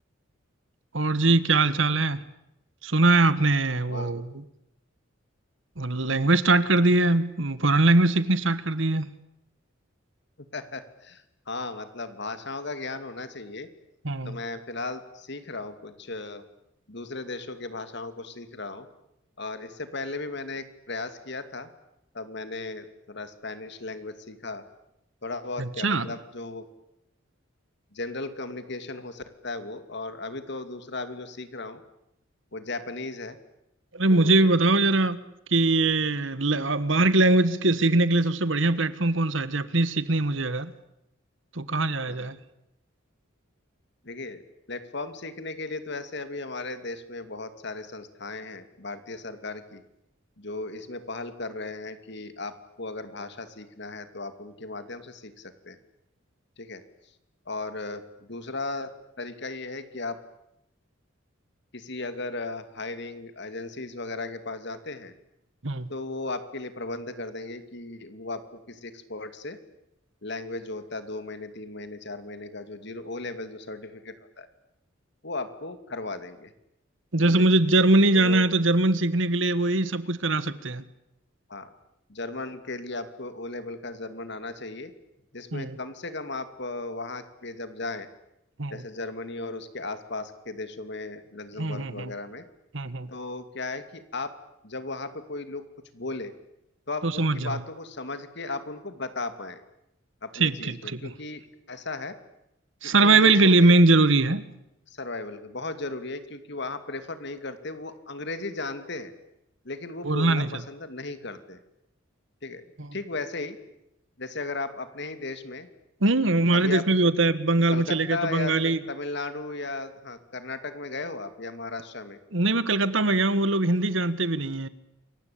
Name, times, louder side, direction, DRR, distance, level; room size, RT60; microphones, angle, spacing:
voice 1, 0.9-2.2 2.8-4.4 5.8-9.1 14.0-14.4 25.6-26.1 33.9-35.2 35.5-40.7 41.5-42.4 65.6-65.9 77.1-80.8 85.5-85.8 88.6-88.8 91.6-92.1 92.7-93.1 97.0-97.6 100.3-101.1 102.8-104.4 110.0-110.6 112.8-112.9 116.0-118.8 122.3-124.7, right 2 dB, 65° right, 15 dB, 1.6 m, -22 dB
voice 2, 10.5-13.7 14.2-16.4 16.9-18.9 19.4-21.7 22.1-24.6 25.2-26.6 27.9-31.8 32.5-33.4 34.1-34.5 42.1-42.3 44.0-49.8 50.4-55.8 56.6-56.8 57.5-58.9 59.2-60.2 61.7-65.1 65.9-69.6 70.2-74.5 75.2-76.5 77.2-77.4 78.1-78.4 81.5-81.7 82.1-84.9 85.3-88.1 88.7-92.4 93.1-94.3 94.6-95.6 95.9-96.3 96.9-99.6 100.2-101.4 101.7-102.2 102.8-103.8 104.9-109.1 109.6-111.6 112.4-112.6 112.9-113.6 114.2-115.7 116.5-116.8 117.7-122.2, left 3 dB, 60° left, 11 dB, 2.5 m, -36 dB
28.5 x 24.0 x 8.7 m, 0.84 s
head